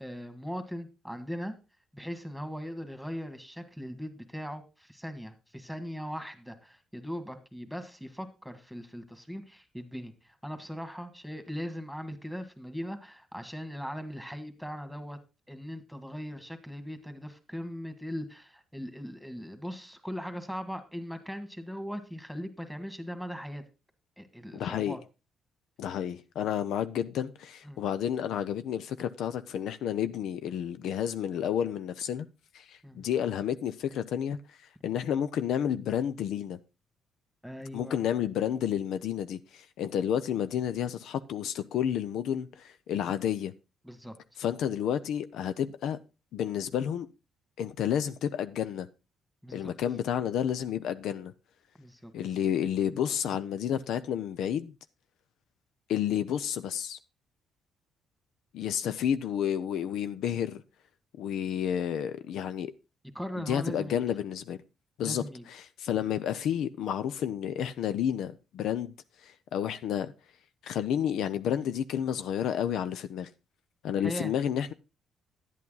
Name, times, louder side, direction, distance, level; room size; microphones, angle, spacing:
voice 1, 0.0-1.5 1.9-15.2 15.5-23.6 24.2-25.0 27.6-27.8 32.8-33.1 37.4-38.0 43.8-44.4 49.4-49.7 51.8-52.1 63.2-64.0 65.0-65.4 74.0-74.3, equal, ahead, 1.9 m, -39 dB
voice 2, 24.5-25.0 25.8-32.3 32.5-34.6 34.8-36.6 37.7-43.5 44.4-46.0 46.3-47.1 47.6-48.9 49.5-51.3 52.1-54.7 55.9-57.0 58.5-60.6 61.2-62.7 63.4-64.6 65.0-65.2 65.5-68.9 69.2-70.1 70.6-73.3 73.8-74.7, left 9 dB, 80° left, 0.6 m, -30 dB
11.0 x 8.4 x 3.9 m
cardioid pair, 90°, 0 cm